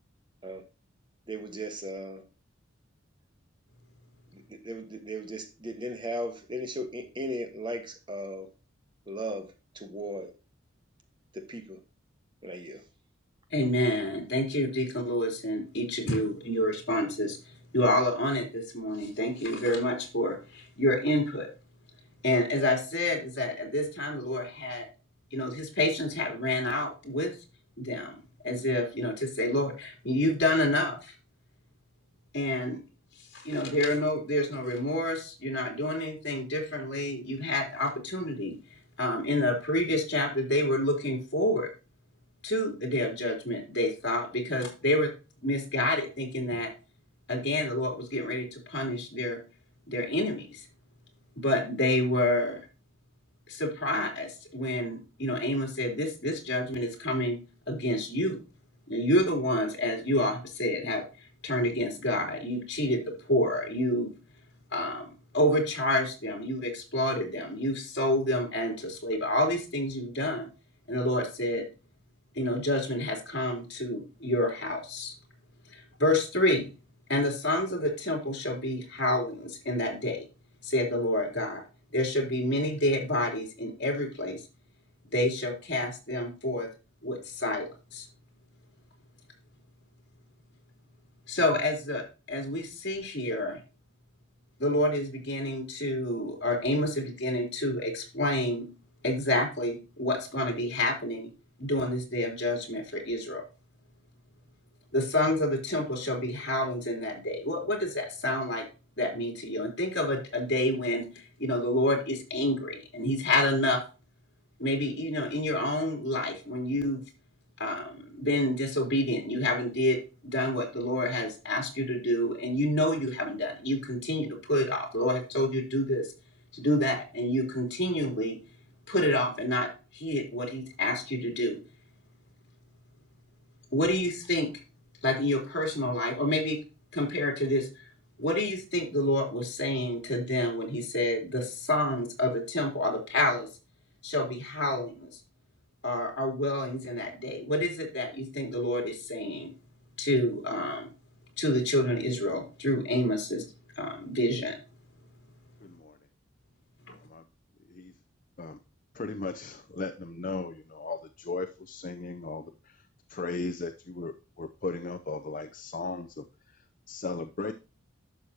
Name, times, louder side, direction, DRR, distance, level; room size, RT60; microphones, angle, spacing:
voice 1, 1.3-2.2 4.3-8.5 9.1-10.3 11.3-11.8 12.4-12.8, equal, 25° right, 7 dB, 1.3 m, -37 dB
voice 2, 13.5-21.5 22.2-24.9 25.3-27.4 27.8-28.2 28.4-31.1 32.3-32.8 33.3-38.6 39.0-41.7 42.4-45.1 45.4-46.7 47.3-49.4 49.9-50.7 51.4-52.6 53.5-57.4 57.7-58.4 58.9-61.0 61.4-64.1 64.7-70.5 70.9-71.6 72.4-75.2 75.7-76.7 77.1-80.2 80.6-81.6 81.9-84.4 85.1-86.7 87.0-88.1 91.3-93.6 94.6-98.7 99.0-101.3 101.6-103.4 104.9-108.7 109.0-113.8 114.6-117.0 117.6-126.1 126.5-128.4 128.9-131.6 133.7-134.5 135.0-136.6 136.9-137.9 138.2-143.5 144.0-145.2 145.8-149.5 150.0-150.9 151.4-153.4 153.8-154.6 156.9-157.0, left 1 dB, 55° left, 2 dB, 3.4 m, -28 dB
voice 3, 155.6-156.0 156.9-157.2 157.7-157.9 158.4-158.6 158.9-162.8 163.1-166.2 166.5-167.5, left 3 dB, 40° left, 9 dB, 0.6 m, -37 dB
12.0 x 6.4 x 2.8 m, 0.32 s
head